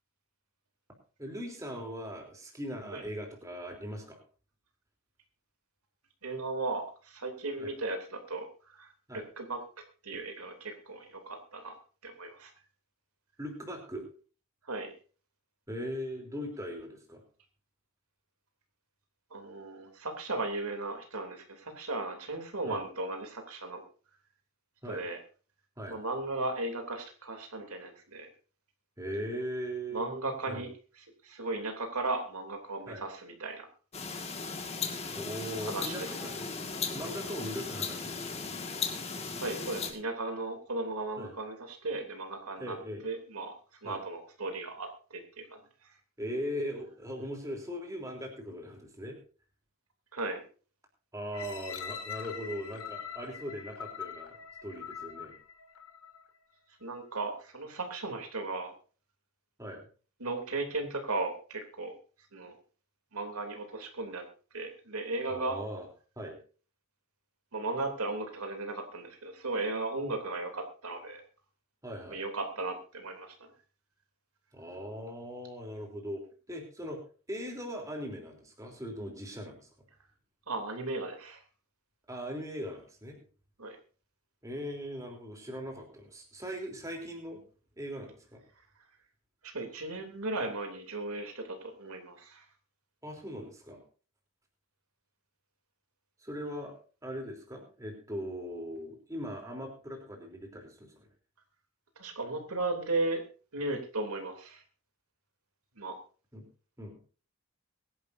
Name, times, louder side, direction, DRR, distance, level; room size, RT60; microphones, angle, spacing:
voice 1, 1.2-4.2 7.6-7.7 9.1-9.3 13.4-14.1 15.7-17.2 22.6-22.8 24.8-25.1 25.8-26.0 29.0-30.1 30.4-30.7 32.9-33.0 35.1-36.3 36.9-38.1 38.5-38.6 41.2-41.3 42.6-43.0 43.8-44.0 46.2-49.2 51.1-55.3 59.6-59.8 65.3-65.9 66.2-66.4 71.8-72.2 74.5-76.2 76.5-77.0 77.3-79.7 82.1-83.2 84.4-87.4 87.8-88.4 93.0-93.8 96.2-96.7 97.0-101.1 106.3-106.5 106.8-107.0, equal, 15° right, 1 dB, 3.4 m, -39 dB
voice 2, 6.2-9.6 10.0-11.8 12.0-12.5 14.7-14.9 19.3-23.8 24.9-25.2 25.9-28.3 29.9-30.7 31.2-33.7 35.6-36.1 39.4-42.7 43.0-43.5 43.8-45.6 50.1-50.5 56.8-58.7 60.2-62.0 62.3-62.6 63.1-64.2 64.5-65.6 67.5-71.2 72.1-73.5 80.5-81.4 83.6-83.8 89.4-92.4 102.0-103.2 103.5-104.6 105.8-106.0, right 2 dB, 90° right, 4 dB, 3.0 m, -36 dB
sound 1, 33.9-39.9, left 5 dB, 30° left, 1.9 m, -37 dB
sound 2, 51.3-56.3 56.8-56.9, left 7 dB, 85° left, 2.1 m, -43 dB
23.5 x 11.0 x 2.7 m, 0.38 s
head